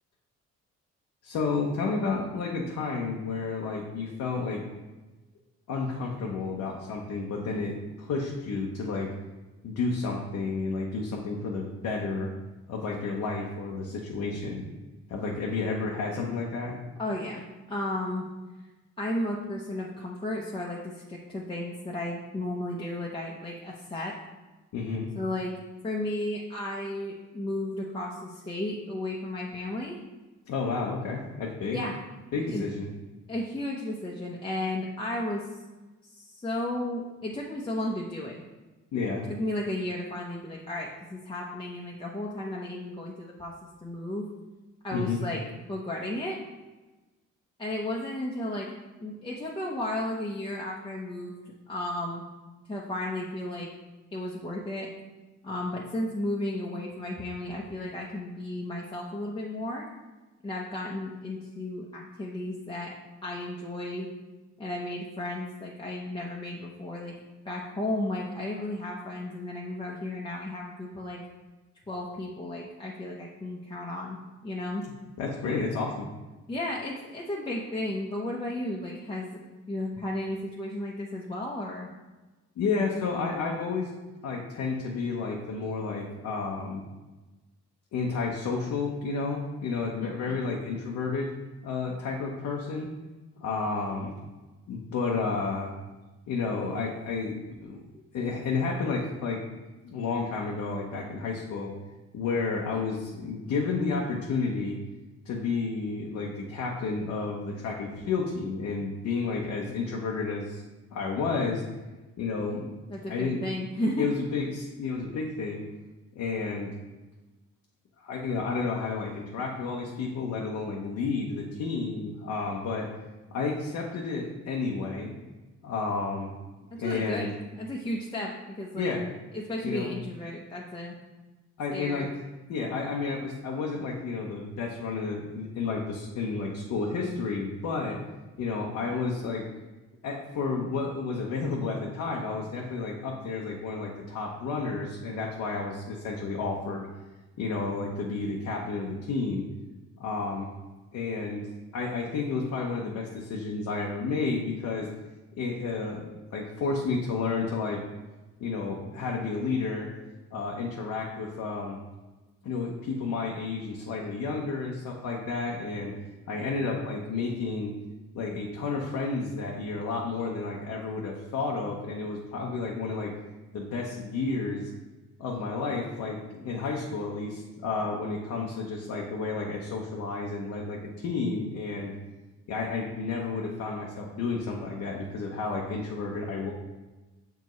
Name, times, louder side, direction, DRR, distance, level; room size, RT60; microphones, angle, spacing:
voice 1, 1.2-4.6 5.7-9.1 9.6-12.3 12.7-14.6 15.1-16.8 24.7-25.1 30.5-31.8 32.3-32.9 38.9-39.2 44.9-45.2 75.2-76.1 82.6-83.9 84.2-86.8 87.9-91.3 91.6-92.9 93.4-94.1 94.7-95.7 96.3-97.3 97.6-97.8 98.1-99.4 99.8-101.7 102.1-104.8 105.2-110.6 110.9-111.6 112.2-112.7 113.1-113.4 114.0-115.6 116.1-116.7 118.0-122.9 123.3-125.1 125.6-126.3 126.8-127.3 128.8-129.0 129.6-129.9 131.6-132.1 132.5-138.0 138.4-139.4 140.0-146.9 147.4-149.4 150.0-150.5 150.9-151.5 151.7-154.9 155.4-157.8 158.4-159.9 160.3-161.8 162.4-165.9 166.3-167.7 168.1-173.1 173.5-174.7 175.2-181.9 182.5-186.5, left 4 dB, 70° left, -2 dB, 0.9 m, -31 dB
voice 2, 17.0-17.4 17.7-18.2 19.0-24.1 25.1-25.5 25.8-30.0 31.7-31.9 32.3-32.6 33.3-35.6 36.1-38.4 39.3-43.5 43.8-44.3 44.8-45.4 45.7-46.4 47.6-48.7 49.0-51.3 51.7-52.2 52.7-53.7 54.1-54.9 55.4-59.9 60.4-62.9 63.2-64.1 64.6-67.1 67.4-71.2 71.9-74.2 74.4-74.8 76.5-81.9 90.2-90.4 102.7-102.8 112.9-114.1 126.7-128.9 129.3-131.0 131.7-132.1, left 1 dB, 15° left, -4 dB, 0.8 m, -34 dB
6.7 x 4.6 x 3.1 m, 1.1 s
cardioid pair, 90°, 30 cm